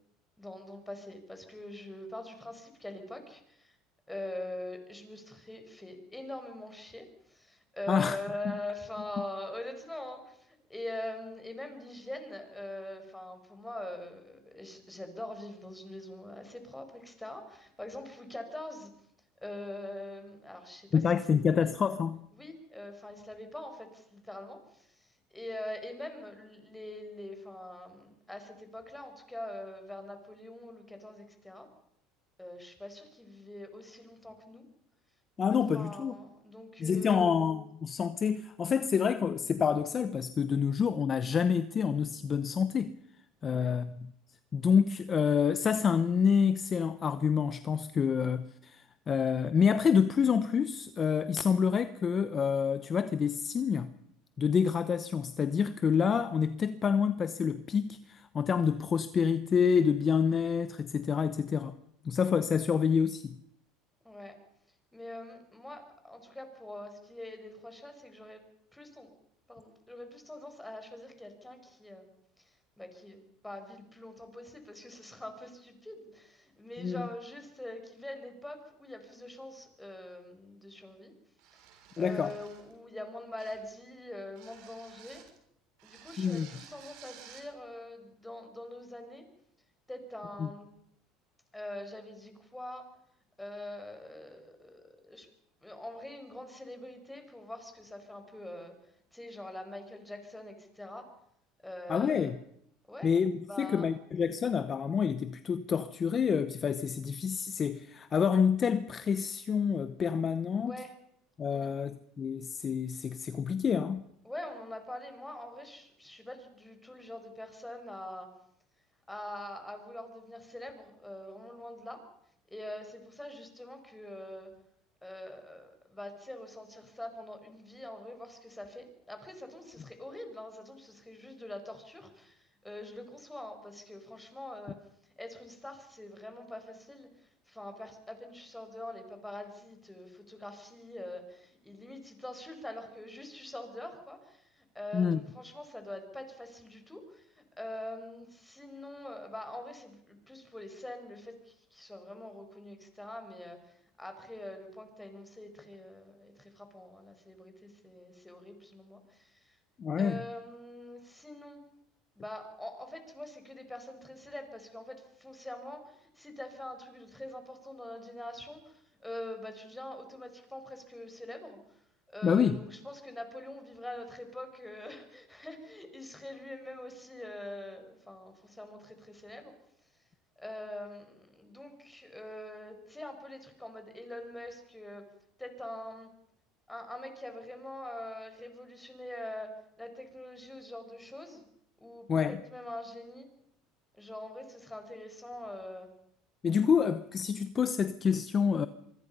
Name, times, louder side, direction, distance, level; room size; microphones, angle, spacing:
voice 1, 0.4-3.7 4.1-18.9 19.4-21.0 21.3-21.7 22.3-31.7 32.4-34.6 35.7-37.5 43.4-43.8 64.0-64.4 64.9-68.4 68.7-69.1 69.5-72.0 72.4-81.1 81.5-81.6 82.0-85.2 85.8-89.3 89.9-90.7 91.5-92.9 93.4-95.3 95.6-98.8 99.1-101.1 101.6-102.3 102.9-103.1 103.4-103.9 110.5-110.9 111.5-111.7 114.2-118.3 119.1-122.0 122.5-124.5 125.0-134.7 135.2-159.6 160.0-161.6 162.2-171.8 172.1-179.5 180.4-185.0 185.4-186.1 186.7-189.5 189.8-191.4 191.8-193.3 194.0-195.9, left 1 dB, 5° left, 4.8 m, -44 dB
voice 2, 7.9-8.2 8.4-8.5 20.9-22.3 35.4-36.1 36.8-42.9 43.4-44.1 44.5-53.9 54.4-61.7 62.0-63.4 76.8-77.1 82.0-82.3 86.2-86.5 90.4-90.5 101.9-102.4 103.0-110.7 111.4-114.0 144.9-145.2 159.8-160.2 172.2-172.6 192.1-192.4 196.4-198.7, left 6 dB, 30° left, 0.9 m, -28 dB
sound 1, 81.4-82.8 83.4-83.7 84.4-85.4 85.8-87.5, right 9 dB, 70° right, 6.2 m, -54 dB
25.0 x 24.5 x 5.5 m
cardioid pair, 135°, 0 cm